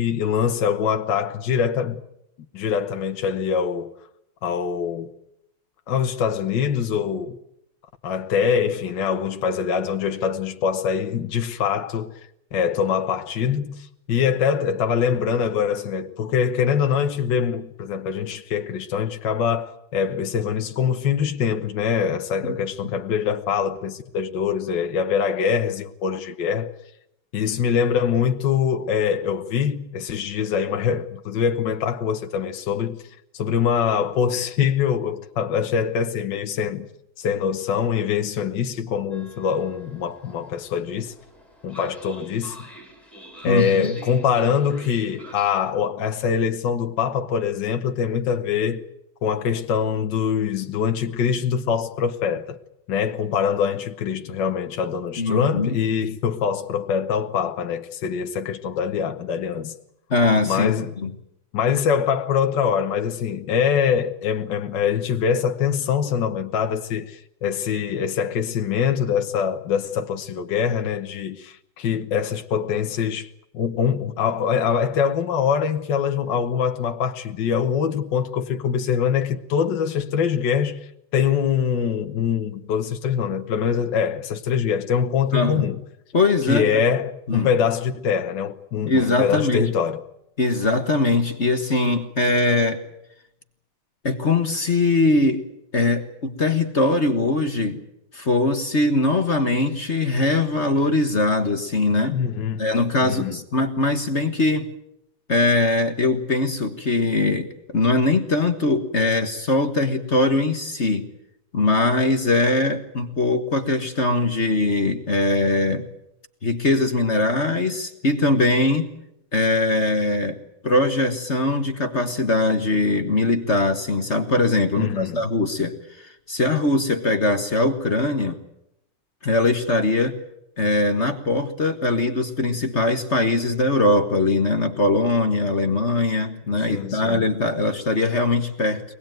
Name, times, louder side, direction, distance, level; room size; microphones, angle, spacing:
voice 1, 0.0-2.0 2.5-3.9 4.4-5.1 5.9-7.4 8.0-12.2 12.5-26.7 27.3-33.0 33.3-36.9 37.2-41.1 41.6-42.7 43.4-48.8 49.2-52.6 52.9-59.7 60.5-60.9 61.5-85.8 86.5-90.0 102.1-102.7 103.0-103.4 124.8-125.2 136.7-137.3, left 7 dB, 65° left, 1.7 m, -24 dB
Train, 39.1-45.5, right 1 dB, ahead, 4.1 m, -45 dB
voice 2, 43.4-44.0 55.2-55.8 60.1-60.7 61.0-61.1 85.3-85.7 86.1-86.8 87.3-87.5 88.8-89.6 90.4-92.8 94.0-95.4 95.7-97.8 98.1-102.2 102.6-104.7 105.3-111.1 111.5-115.9 116.4-118.9 119.3-120.4 120.6-128.4 129.2-130.2 130.6-138.8, left 2 dB, 35° left, 1.6 m, -21 dB
24.5 x 19.5 x 9.1 m
omnidirectional pair, 2.3 m